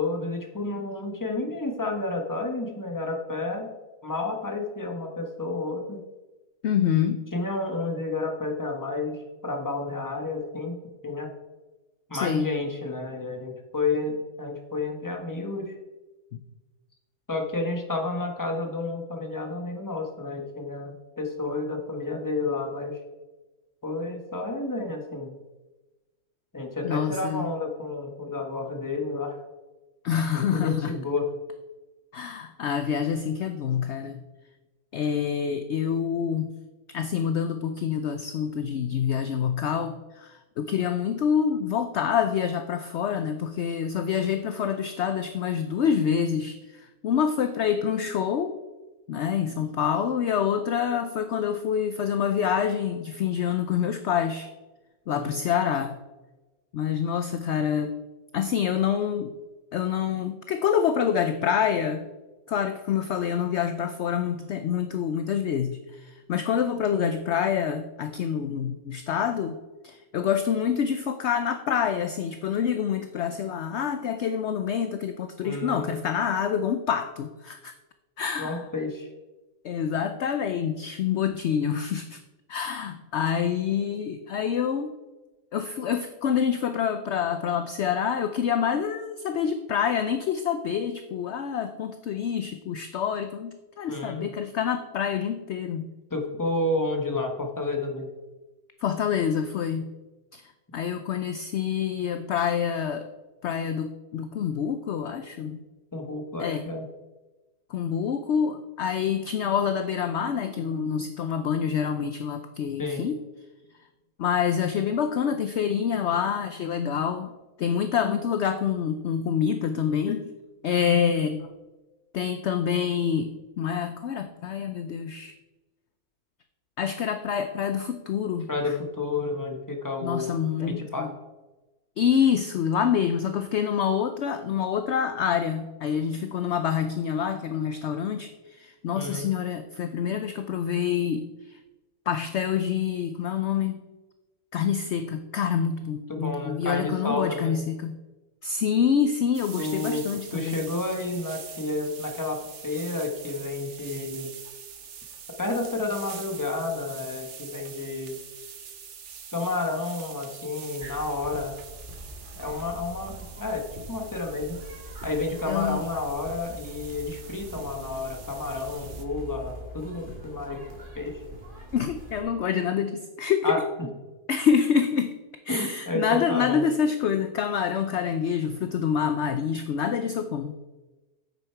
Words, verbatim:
Todas, e, tipo, não, não tinha ninguém, sabe? Era só a gente, né? Era pé, mal aparecia uma pessoa ou outra. Uhum. Tinha um, um igarapé que era mais para balneário, assim, que tinha mais Sei. gente, né? E a gente foi, a gente foi entre amigos. Só que a gente estava na casa de um familiar do amigo nosso, né? Tinha pessoas da família dele lá, mas foi só resenha, assim. A gente até Nossa. tirava onda com, com os avós dele lá. Gente boa. A viagem assim que é bom, cara. É, eu, assim, mudando um pouquinho do assunto de, de viagem local, eu queria muito voltar a viajar para fora, né? Porque eu só viajei para fora do estado acho que mais duas vezes. Uma foi para ir para um show, né, em São Paulo, e a outra foi quando eu fui fazer uma viagem de fim de ano com os meus pais, lá pro Ceará. Mas nossa, cara, assim, eu não, eu não, porque quando eu vou para lugar de praia, claro que como eu falei, eu não viajo para fora muito, te- muito, muitas vezes. Mas quando eu vou para lugar de praia aqui no, no estado, eu gosto muito de focar na praia, assim, tipo, eu não ligo muito pra, sei lá, ah, tem aquele monumento, aquele ponto turístico. Não, eu quero Uhum. ficar na água igual um pato. Não peixe. Exatamente, um botinho. Aí, aí eu, eu, fu- eu fu- quando a gente foi pra, pra, pra lá pro Ceará, eu queria mais eh, saber de praia, nem quis saber, tipo, ah, ponto turístico, histórico, não quero saber, Uhum. quero ficar na praia o dia inteiro. Tu ficou onde lá? Fortaleza mesmo. Fortaleza, foi. Aí eu conheci a praia, praia do, do Cumbuco, eu acho. Um pouco, é, É, é. Cumbuco. Aí tinha a Orla da Beira-Mar, né? Que não, não se toma banho geralmente lá, porque, Sim. enfim. Mas eu achei bem bacana, tem feirinha lá, achei legal. Tem muita, muito lugar com, com comida também. É, tem também. Não é, qual era a praia, meu Deus? Acho que era a praia, praia do Futuro. Praia do Futuro, onde fica Nossa, o Beach muito. Park. Isso, lá mesmo, só que eu fiquei numa outra, numa outra área. Aí a gente ficou numa barraquinha lá, que era um restaurante. Nossa Uhum. senhora, foi a primeira vez que eu provei pastel de, como é o nome? Carne seca. Cara, muito bom, Muito muito bom, bom. né? E olha que Carne de eu não gosto sol de carne também. seca. Sim, sim, eu gostei Tu, bastante tu também. chegou aí naquele, naquela feira que vende. É perto da Feira da Madrugada, é, que vende camarão, assim, na hora. É uma, é uma. É, tipo uma feira mesmo. Aí vende camarão na Aham. hora e eles fritam lá na hora. Camarão, lula, tudo que mais peixe. Eu não gosto de nada disso. Ah, aí tu Nada, nada fala. dessas coisas. Camarão, caranguejo, fruto do mar, marisco, nada disso eu como.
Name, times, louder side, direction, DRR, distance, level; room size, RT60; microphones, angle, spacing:
voice 1, 0.0-3.7 4.0-6.0 7.3-10.8 11.0-11.3 12.1-15.7 17.3-23.0 23.8-25.4 26.5-29.4 30.3-31.3 55.1-55.4 75.4-76.0 78.4-79.1 93.9-94.3 96.1-98.1 105.9-106.8 112.8-113.0 128.5-130.3 130.6-131.1 138.9-139.3 146.1-147.6 149.6-150.0 150.3-154.3 155.4-158.2 159.3-161.5 162.4-164.6 165.0-170.6 170.9-171.2 173.4-173.9 175.5-176.6, left 3 dB, 15° left, 3 dB, 1.2 m, -30 dB
voice 2, 6.6-7.2 12.1-12.5 16.3-16.4 26.8-27.5 30.0-31.0 32.1-34.2 34.9-36.5 36.9-48.6 49.1-54.5 55.1-56.0 56.7-57.9 58.3-59.3 59.7-62.1 62.5-69.6 69.8-77.7 78.2-78.7 79.6-82.2 82.5-84.9 85.5-95.9 98.8-99.9 100.3-103.1 103.4-105.6 106.4-106.6 107.7-113.2 114.2-117.3 117.6-120.3 120.6-121.5 122.1-125.3 126.8-128.5 130.0-131.1 132.0-141.6 142.1-143.8 144.5-148.0 148.4-150.6 165.5-165.8 171.7-173.6 174.3-175.2 175.4-180.5, left 8 dB, 65° left, 9 dB, 0.7 m, -27 dB
sound 1, 149.3-169.1, right 7 dB, 50° right, 1.1 m, -44 dB
sound 2, 160.8-172.2, right 1 dB, 30° right, 2.1 m, -43 dB
9.4 x 7.9 x 4.6 m, 1.1 s
omnidirectional pair, 1.7 m